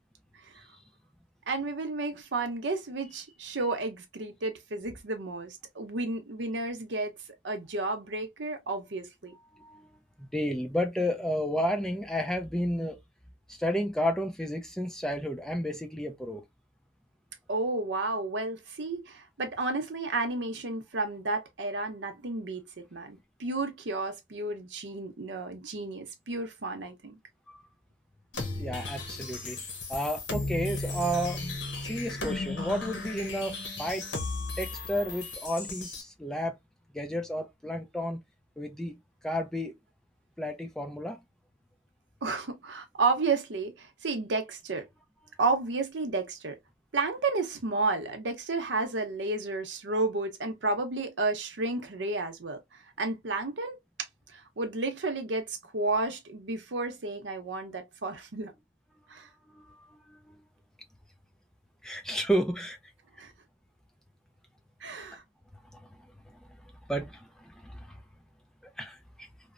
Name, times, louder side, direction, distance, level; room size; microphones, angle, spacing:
voice 1, 1.5-7.1 7.4-9.3 17.5-27.2 42.2-44.9 45.4-46.6 46.9-52.6 53.0-53.8 54.3-58.5 59.1-59.3 63.2-63.3 64.8-65.2, right 3 dB, 80° right, 0.7 m, -32 dB
voice 2, 9.5-13.0 13.5-16.4 27.5-27.6 28.6-29.6 29.9-31.6 31.8-34.0 34.6-36.6 36.9-38.2 38.6-39.0 39.2-39.7 40.4-41.2 59.2-60.4 61.8-62.9 65.7-68.0 68.6-69.3, equal, 5° left, 0.4 m, -32 dB
sound 1, 28.3-36.0, left 2 dB, 75° left, 0.8 m, -35 dB
3.0 x 2.0 x 2.4 m
head